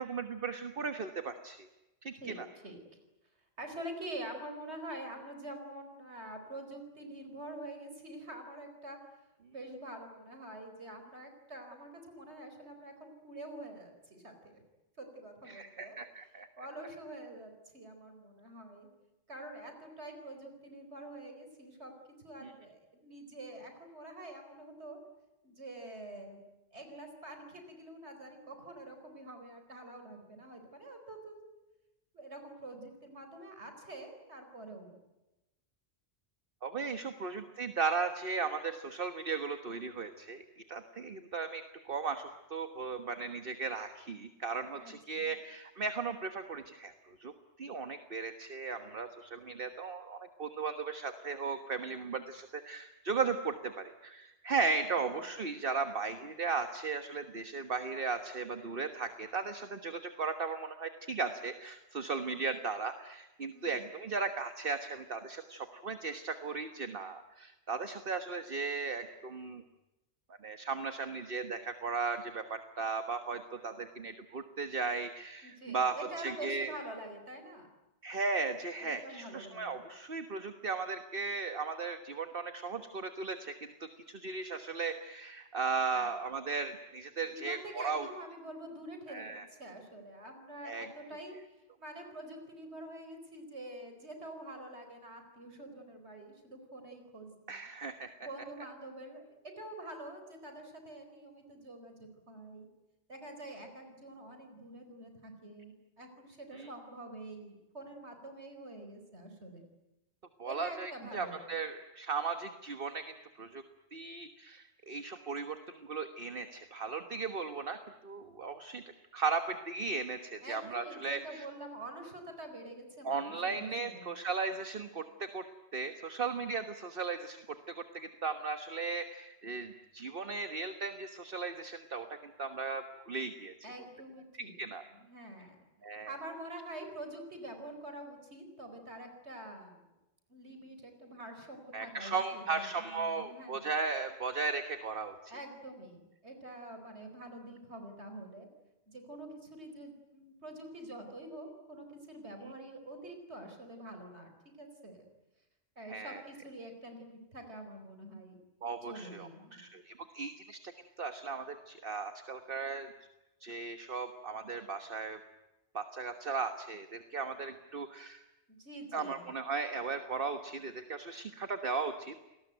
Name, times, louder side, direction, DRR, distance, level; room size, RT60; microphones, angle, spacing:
voice 1, 0.0-1.7 2.0-2.4 15.5-16.5 22.4-22.5 36.6-47.3 47.6-69.6 70.4-76.7 78.0-88.1 89.1-89.5 90.6-90.9 97.5-98.1 106.5-106.7 110.4-113.6 113.9-118.8 119.1-121.4 123.0-125.4 125.7-133.5 134.6-134.8 135.8-136.1 141.7-145.1 155.9-156.2 158.6-160.6 161.0-162.9 163.4-165.2 165.7-168.2 168.9-172.1, right 4 dB, 55° right, 8 dB, 1.6 m, -36 dB
voice 2, 3.6-9.0 9.5-14.6 15.0-16.0 16.6-18.9 19.3-21.9 22.2-25.0 25.4-26.4 26.7-31.5 32.1-34.9 37.2-37.3 44.8-45.4 54.8-55.0 63.5-63.8 75.4-77.7 78.8-79.8 85.7-86.1 87.3-91.3 91.8-97.7 98.2-102.7 103.1-109.7 110.4-111.4 120.4-124.1 133.6-134.5 134.9-135.6 136.1-139.9 140.3-143.7 145.3-148.5 148.9-155.1 155.8-158.4 158.8-159.7 168.5-169.3, right 1 dB, 75° right, 6 dB, 4.7 m, -46 dB
29.5 x 20.0 x 9.1 m, 0.99 s
omnidirectional pair, 1.1 m